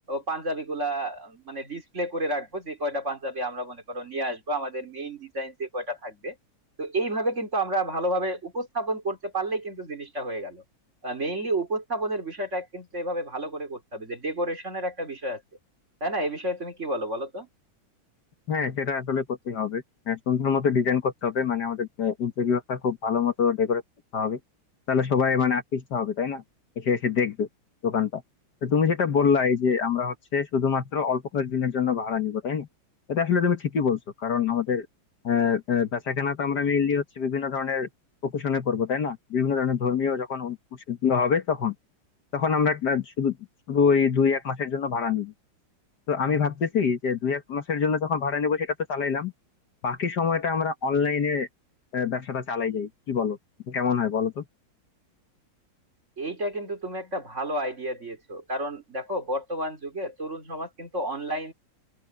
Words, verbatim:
পাঞ্জাবি গুলা মানে ডিসপ্লে করে রাখবো, যে কয়টা পাঞ্জাবি আমরা মনে করো নিয়ে আসবো, আমাদের মেইন ডিজাইন যে কয়টা থাকবে। তো এইভাবে কিন্তু আমরা ভালোভাবে উপস্থাপন করতে পারলেই কিন্তু জিনিসটা হয়ে গেল। মেইনলি উপস্থাপনের বিষয়টা কিন্তু এভাবে ভালো করে করতে হবে, যে ডেকোরেশনের একটা বিষয় আছে, তাই না? এই বিষয়ে তুমি কি বলো, বলো তো? হ্যাঁ, সেটা আসলে করতেই হবে। হ্যাঁ, সুন্দর মতো ডিজাইন করতে হবে, মানে আমাদের ইন্টেরিয়রটা খুব ভালো মতো ডেকোরেট করতে হবে। তাহলে সবাই মানে আকৃষ্ট হবে, তাই না? এসে এসে দেখবে দোকানটা। তো তুমি যেটা বললা, এই যে আমরা হচ্ছে শুধুমাত্র অল্প কয়েকদিনের জন্য ভাড়া নিবো, তাই না? এটা আসলে তুমি ঠিকই বলছো, কারণ আমাদের আহ আহ, বেচাকেনা তো আমরা মেইনলি হচ্ছে বিভিন্ন ধরনের প্রকাশনে করবো, তাই না? বিভিন্ন ধরনের ধর্মীয় যখন উৎসবগুলো হবে তখন তখন আমরা একটা শুধু শুধু ওই দুই এক মাসের জন্য ভাড়া নিব। তো আমি ভাবতেছি যে দুই এক মাসের জন্য যখন ভাড়া নেবো সেটা তো চালাইলাম, বাকি সময়টা আমরা অনলাইনে ব্যবসাটা চালাই যাই, কি বলো? কেমন হয় বলো তো? এইটা কিন্তু তুমি একটা ভালো আইডিয়া দিয়েছো, কারণ দেখো বর্তমান যুগে তরুণ সমাজ কিন্তু অনলাইন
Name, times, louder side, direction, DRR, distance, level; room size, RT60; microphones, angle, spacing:
voice 1, 0.1-6.4 6.8-10.6 11.0-15.4 16.0-17.5 56.2-61.5, right 1 dB, 35° right, 4.0 m, -31 dB
voice 2, 18.5-23.8 24.1-24.4 24.9-26.4 26.8-27.5 27.8-28.2 28.6-32.7 33.1-34.9 35.2-37.9 38.2-41.7 42.3-43.4 43.7-45.3 46.1-49.3 49.8-51.5 51.9-53.4 53.7-54.4, left 6 dB, 55° left, 1.9 m, -25 dB
open air
omnidirectional pair, 2.2 m